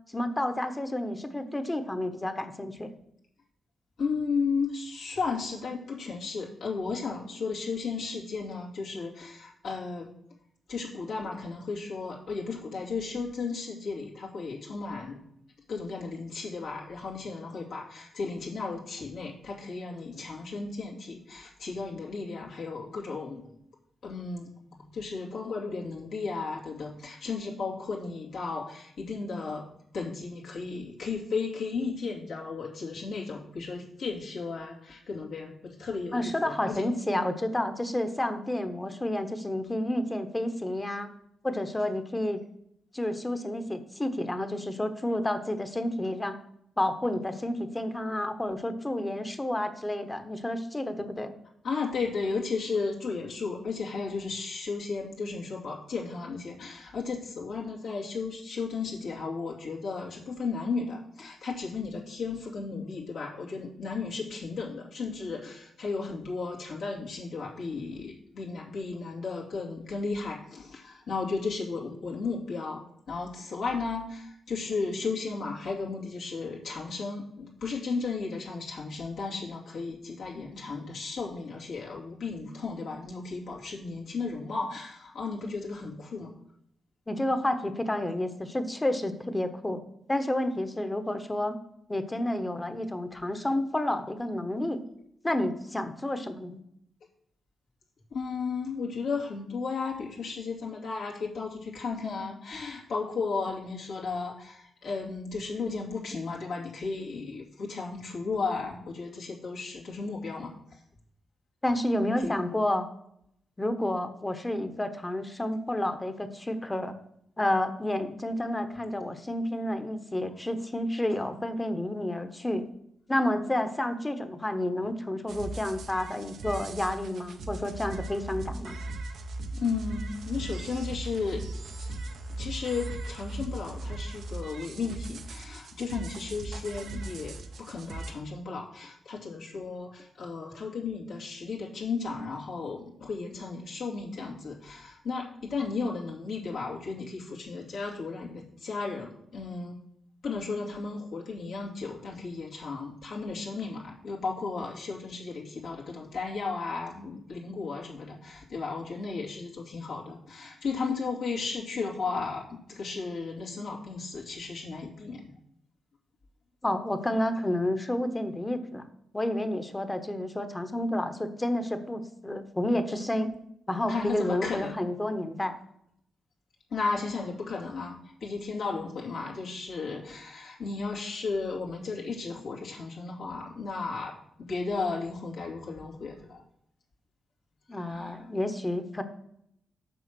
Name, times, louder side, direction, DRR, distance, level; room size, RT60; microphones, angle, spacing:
voice 1, 0.1-2.9 36.1-41.1 41.4-42.4 42.9-46.4 46.8-51.3 87.1-89.8 90.1-91.6 91.9-94.8 95.2-96.6 111.6-112.9 113.6-116.9 117.4-122.7 123.1-128.8 166.6-168.9 169.1-173.3 173.7-175.6 187.7-189.0, left 1 dB, 20° left, 8 dB, 1.1 m, -30 dB
voice 2, 4.0-10.1 10.7-15.2 15.7-23.5 24.0-29.6 29.9-36.9 51.6-86.3 98.1-110.5 112.2-112.4 129.5-131.4 131.8-131.9 132.4-149.7 150.2-165.2 173.9-174.8 176.7-184.1 184.4-186.4 187.8-188.3, left 4 dB, 80° left, -3 dB, 2.4 m, -34 dB
sound 1, 125.3-138.1, right 2 dB, 75° right, 0.9 m, -38 dB
7.1 x 5.0 x 6.2 m, 0.73 s
supercardioid pair, 55°, 0 cm